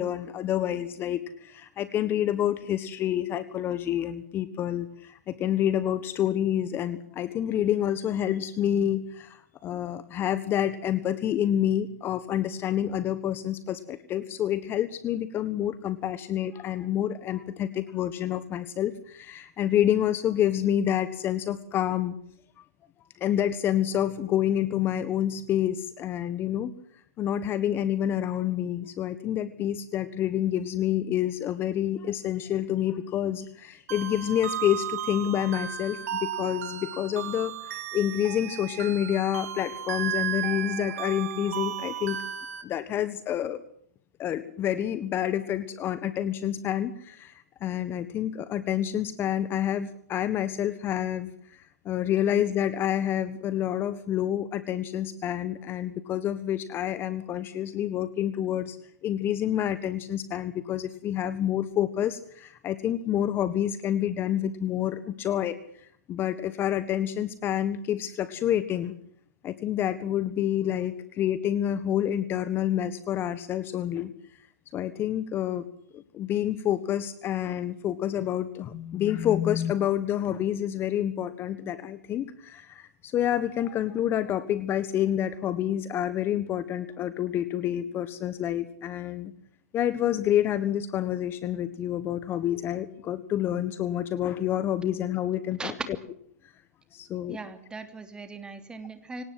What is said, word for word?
learn otherwise. Like, I can read about history, psychology, and people. I can read about stories, and I think reading also helps me uh, have that empathy in me of understanding other person's perspective. So it helps me become more compassionate and more empathetic version of myself. And reading also gives me that sense of calm and that sense of going into my own space, and you know not having anyone around me. So I think that peace that reading gives me is a very essential to me, because it gives me a space to think by myself, because because of the increasing social media platforms and the reels that are increasing, I think that has uh, uh, very bad effects on attention span. And I think uh, attention span, i have I myself have uh, realized that I have a lot of low attention span, and because of which I am consciously working towards increasing my attention span, because if we have more focus, I think more hobbies can be done with more joy. But if our attention span keeps fluctuating, I think that would be like creating a whole internal mess for ourselves only. So I think uh, being focused and focus about being focused about the hobbies is very important, that I think. So yeah, we can conclude our topic by saying that hobbies are very important uh, to day to day person's life. And yeah, it was great having this conversation with you about hobbies. I got to learn so much about your hobbies and how it impacted you. So Yeah, that was very nice. And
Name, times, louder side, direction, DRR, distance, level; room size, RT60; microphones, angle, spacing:
voice 1, 0.0-22.1 22.6-22.7 23.2-26.7 27.2-42.2 42.6-43.6 44.2-58.8 59.0-68.9 69.4-74.1 74.7-75.7 75.9-89.3 89.7-95.7 96.9-97.4, left 11 dB, 25° left, 13 dB, 1.4 m, -28 dB
sound 1, 33.9-42.6, right 11 dB, 65° right, 3.5 m, -34 dB
voice 2, 97.3-99.2, right 3 dB, 10° right, 8 dB, 3.1 m, -39 dB
25.0 x 18.0 x 7.7 m, 0.64 s
hypercardioid pair, 125°, 9 cm